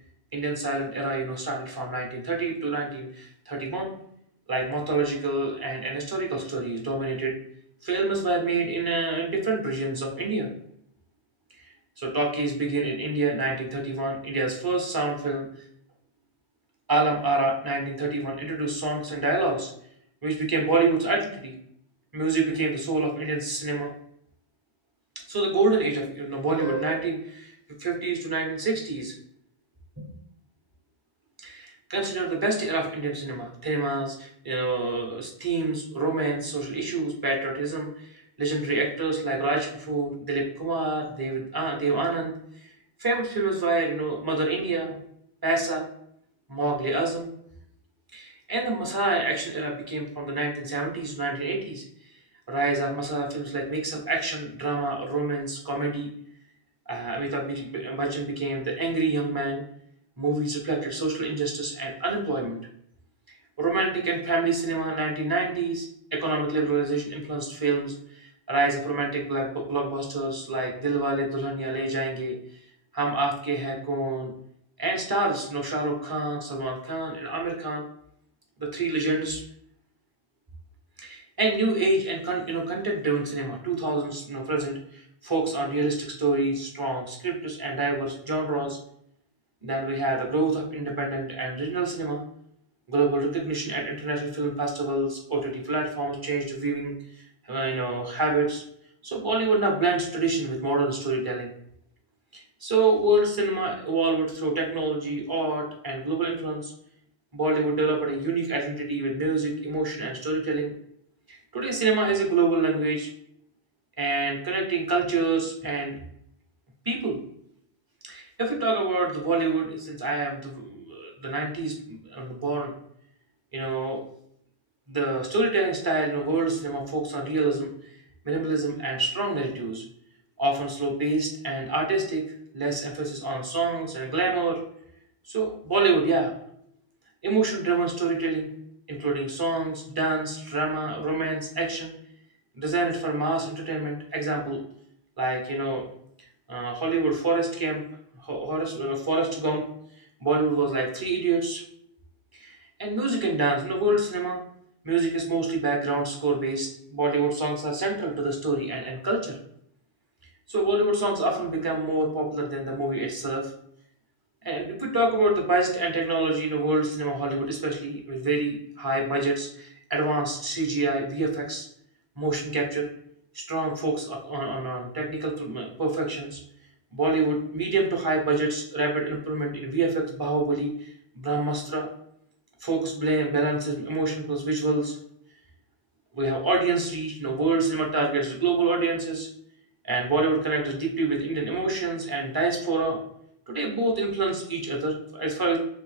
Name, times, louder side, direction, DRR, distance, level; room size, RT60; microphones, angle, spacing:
voice 1, 0.3-3.9 4.5-7.3 7.8-10.5 11.6-11.7 12.0-15.5 16.9-19.7 20.2-21.5 22.1-23.9 25.3-27.5 27.8-29.1 30.0-30.1 31.4-42.3 42.6-42.7 43.0-45.0 45.4-45.8 46.5-47.3 48.1-51.8 52.5-56.1 56.9-59.6 60.2-62.6 63.6-72.3 72.9-74.3 74.8-77.9 78.6-79.4 81.0-88.8 89.6-92.2 92.9-96.9 97.4-98.6 99.0-101.5 102.3-106.7 107.3-110.7 111.3-113.1 114.0-116.0 116.9-117.2 118.0-122.7 123.5-124.0 124.9-127.7 128.2-129.8 130.4-132.2 132.5-134.6 135.3-136.3 137.2-138.5 138.9-141.9 142.6-144.6 145.2-145.8 146.5-147.8 148.2-149.6 150.2-151.6 152.3-154.4 154.8-159.4 160.5-163.5 164.4-171.7 172.2-172.9 173.3-176.4 176.9-181.9 182.6-185.0 186.2-189.3 189.8-193.0 193.5-195.6, right 3 dB, 25° right, 0 dB, 0.7 m, -27 dB
3.4 x 3.0 x 3.3 m, 0.70 s
omnidirectional pair, 1.1 m